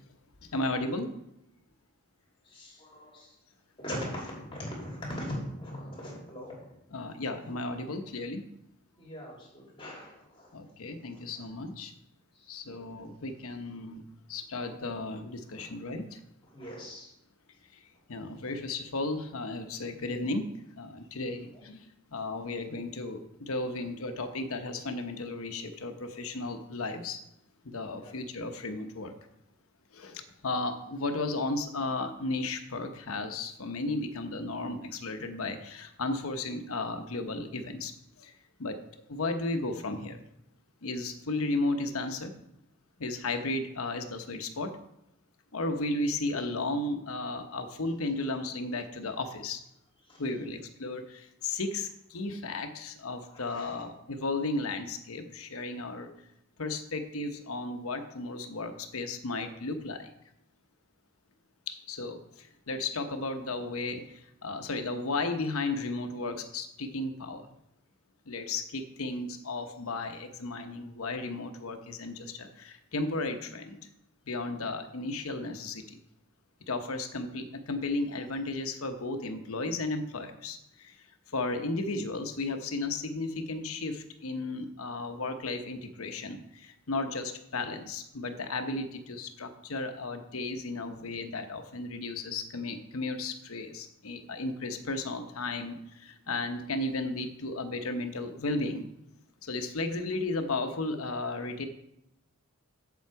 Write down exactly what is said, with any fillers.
Am I audible? Hello. Uh, yeah, am I audible clearly? Yeah, absolutely. Okay, thank you so much. So we can start the discussion, right? Yes. Yeah, very first of all, uh, I would say good evening. Uh, today, uh, we are going to delve into a topic that has fundamentally reshaped our professional lives, the future of remote work. Uh, what was once a niche perk has, for many, become the norm, accelerated by unforeseen uh, global events. But where do we go from here? Is fully remote is the answer? Is hybrid uh, is the sweet spot? Or will we see a long, uh, a full pendulum swing back to the office? We will explore six key facts of the evolving landscape, sharing our perspectives on what tomorrow's workspace might look like. So let's talk about the way, uh, sorry, the why behind remote work's sticking power. Let's kick things off by examining why remote work isn't just a temporary trend beyond the initial necessity. It offers comp- compelling advantages for both employees and employers. For individuals, we have seen a significant shift in uh, work life integration, not just balance, but the ability to structure our days in a way that often reduces commu- commute stress, i- increase personal time, and can even lead to a better mental well being. So, this flexibility is a powerful uh,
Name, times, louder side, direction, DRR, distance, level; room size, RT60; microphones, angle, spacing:
voice 1, 0.4-1.2 6.9-8.4 10.5-11.9 12.5-14.0 14.3-16.2 17.7-17.8 18.1-20.5 20.8-21.7 22.1-27.2 27.6-29.1 29.9-37.9 38.2-38.8 39.1-40.2 40.8-42.3 43.0-44.7 45.5-49.6 50.2-56.1 56.6-60.1 61.7-67.5 68.3-73.8 74.3-76.0 76.7-81.0 81.3-98.9 99.4-101.7, left 2 dB, 80° left, 7 dB, 0.9 m, -34 dB
voice 2, 2.4-3.3 3.8-6.7 7.9-8.0 9.0-10.5 11.4-11.5 12.3-12.9 14.9-15.0 15.5-15.7 16.5-17.1 18.4-18.5 21.3-21.7 28.0-28.1 50.1-50.4 53.3-53.8, equal, 25° left, -4 dB, 2.9 m, -41 dB
7.8 x 7.2 x 4.7 m, 0.82 s
head